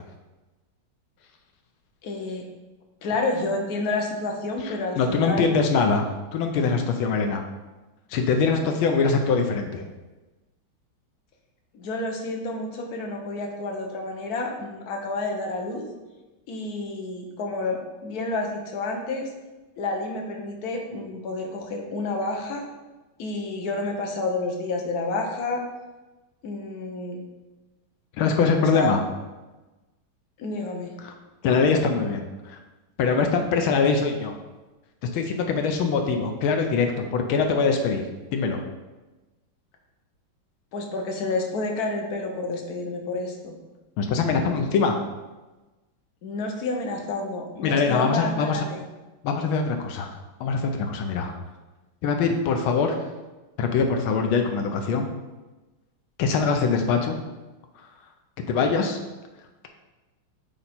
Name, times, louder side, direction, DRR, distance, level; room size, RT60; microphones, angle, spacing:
voice 1, 2.0-2.5 3.0-5.5 11.7-15.9 16.5-19.3 19.8-22.6 23.2-25.6 26.4-27.2 28.6-28.9 30.4-30.9 40.7-43.5 46.2-48.8, left 2 dB, 55° left, 2 dB, 1.1 m, -29 dB
voice 2, 4.6-7.4 8.1-9.8 28.2-29.0 31.0-31.1 31.4-32.6 33.0-34.4 35.1-38.0 38.3-38.6 44.0-45.0 47.6-48.6 49.2-50.1 50.4-51.3 52.0-53.0 53.6-55.1 56.2-57.1 58.5-59.0, left 5 dB, 75° left, 4 dB, 1.4 m, -23 dB
8.5 x 3.0 x 4.2 m, 1.1 s
omnidirectional pair, 2.3 m